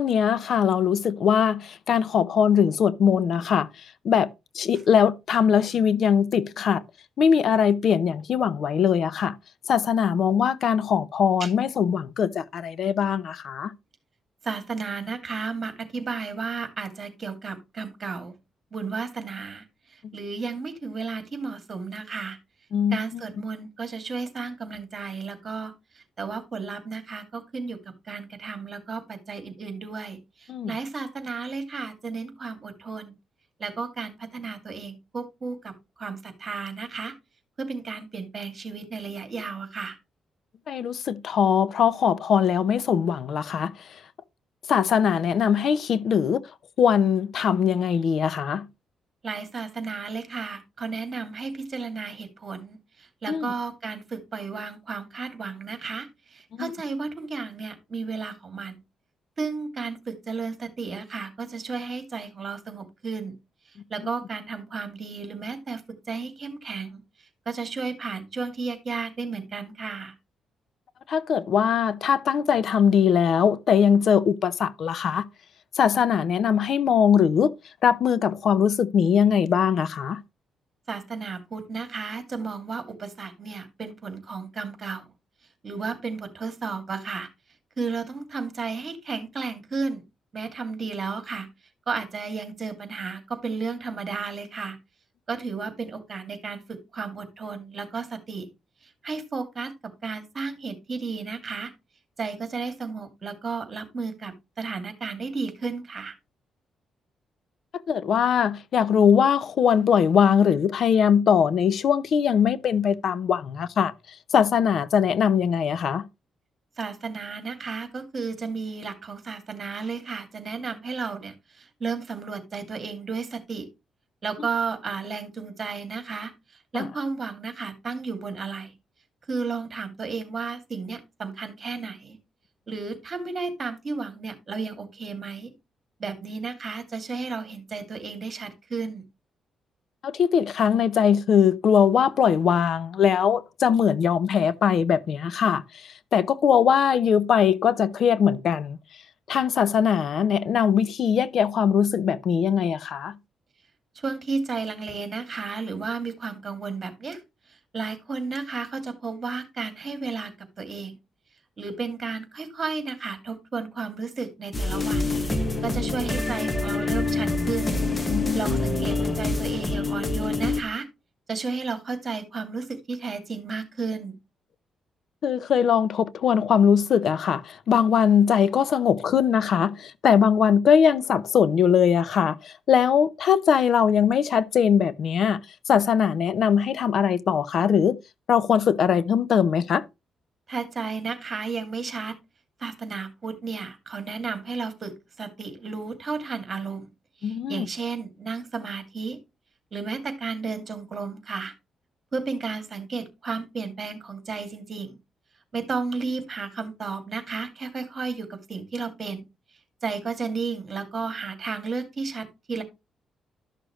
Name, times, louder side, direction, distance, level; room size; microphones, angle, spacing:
voice 1, 0.0-3.7 4.0-4.3 4.5-6.8 7.2-9.4 9.7-13.7 20.0-20.1 22.7-23.2 30.5-30.7 40.7-43.7 44.7-46.4 46.8-48.7 53.3-53.5 56.6-56.7 71.1-75.3 75.8-77.5 77.8-80.2 107.7-113.9 114.3-116.1 126.7-126.9 140.0-148.8 149.3-153.1 165.7-165.8 168.1-168.4 175.2-185.4 185.7-188.0 188.3-189.8 197.2-197.7, left 7 dB, 60° left, 0.6 m, -21 dB
voice 2, 14.4-18.3 18.7-22.4 22.9-27.8 28.0-33.2 33.6-37.1 37.6-40.0 49.2-58.8 59.4-63.3 63.9-65.8 66.1-67.0 67.5-70.1 80.9-85.0 85.6-87.3 87.8-90.0 90.3-91.5 91.9-94.8 95.3-98.5 99.0-101.7 102.2-106.1 116.8-123.7 124.2-126.3 126.7-128.7 129.3-132.2 132.7-135.5 136.0-139.0 153.9-157.2 157.7-160.9 161.6-165.1 165.4-167.8 168.3-170.9 171.3-174.2 190.5-192.2 192.6-196.9 197.2-199.2 199.7-201.5 202.1-205.0 205.5-209.2 209.8-212.6, right 4 dB, 35° right, 2.5 m, -33 dB
sound 1, 164.5-170.6, left 2 dB, 20° left, 1.4 m, -26 dB
12.5 x 6.3 x 3.1 m
cardioid pair, 110°, 0 cm